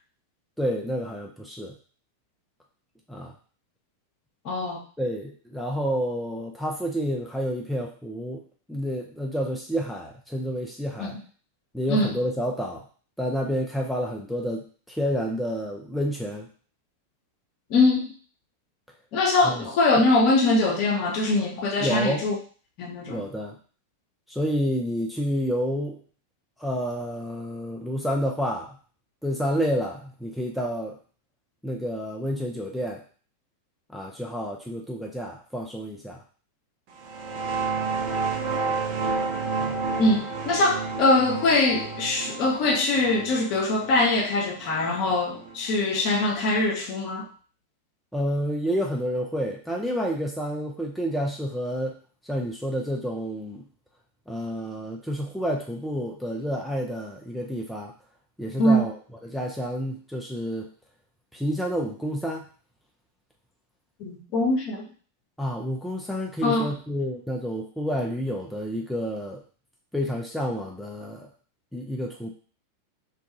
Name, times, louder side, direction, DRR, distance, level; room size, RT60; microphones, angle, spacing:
voice 1, 0.6-1.7 3.1-3.3 5.0-11.2 11.7-12.8 13.2-16.5 19.4-19.6 21.8-22.3 23.0-23.6 24.3-26.0 26.6-28.8 29.2-31.0 31.6-33.0 33.9-36.2 39.6-39.8 48.1-52.0 52.2-53.6 54.3-57.9 58.4-58.9 59.2-60.7 61.3-62.5 65.4-69.4 69.9-71.3 71.7-72.3, equal, ahead, -2 dB, 0.4 m, -29 dB
voice 2, 4.4-4.8 11.0-11.2 11.9-12.1 17.7-18.1 19.1-22.3 22.8-23.3 40.0-47.3 58.6-58.9 64.0-64.8 66.4-66.7, left 2 dB, 40° left, 1 dB, 0.7 m, -22 dB
sound 1, 37.0-46.3, right 4 dB, 45° right, 0.6 m, -31 dB
2.5 x 2.2 x 2.8 m, 0.41 s
figure-of-eight pair, 90°, 0 cm